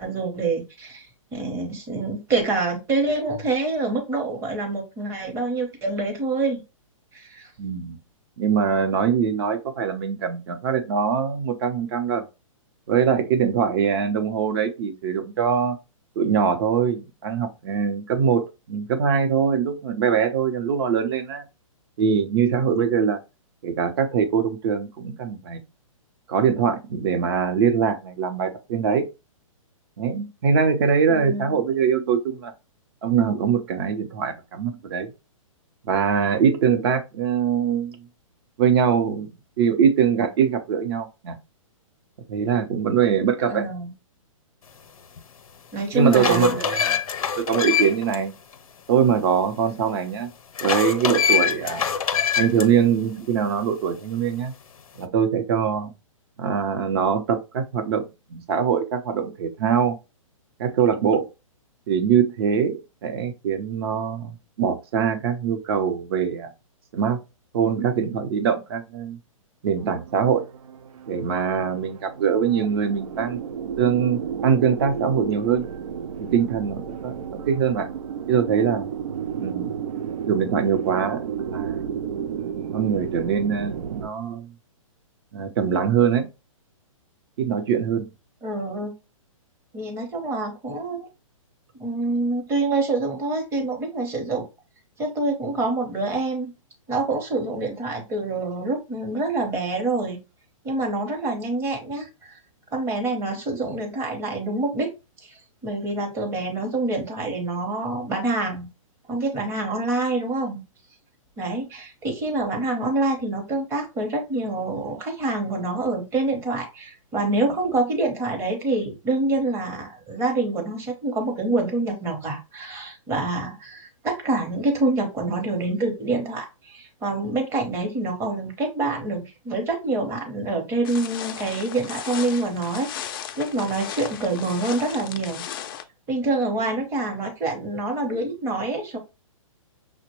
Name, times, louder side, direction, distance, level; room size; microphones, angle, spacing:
voice 1, 0.0-6.6 7.1-7.5 31.1-31.6 43.5-43.9 45.7-46.6 88.4-88.9 89.7-91.1 91.8-94.5 95.0-96.5 96.9-100.2 100.6-102.4 102.7-104.9 105.2-105.3 105.6-108.7 109.1-110.6 111.4-135.4 136.1-139.0, right 2 dB, 15° right, 0.8 m, -26 dB
voice 2, 7.6-8.0 8.4-12.3 12.9-15.8 16.2-21.4 22.0-23.2 23.6-25.6 26.3-29.0 30.0-32.5 33.0-35.1 35.8-38.0 38.6-39.3 39.6-41.3 42.3-43.7 45.9-47.0 47.4-48.3 48.9-50.3 50.6-51.9 52.4-54.5 55.0-55.9 56.4-60.0 60.6-61.3 61.9-66.5 66.9-67.2 67.5-69.2 69.6-70.5 71.1-73.4 73.8-75.6 76.2-77.9 78.3-78.9 79.4-79.7 80.2-81.8 82.7-84.5 85.3-86.3 87.4-88.1, right 7 dB, 45° right, 0.7 m, -23 dB
sound 1, 45.2-45.3 45.8-48.2 48.5-48.6 50.6-52.7, left 7 dB, 80° left, 0.6 m, -24 dB
sound 2, 69.8-84.1, right 8 dB, 85° right, 0.4 m, -32 dB
sound 3, 130.8-135.8, left 9 dB, 40° left, 0.4 m, -36 dB
6.0 x 2.1 x 2.9 m
hypercardioid pair, 150°, 18 cm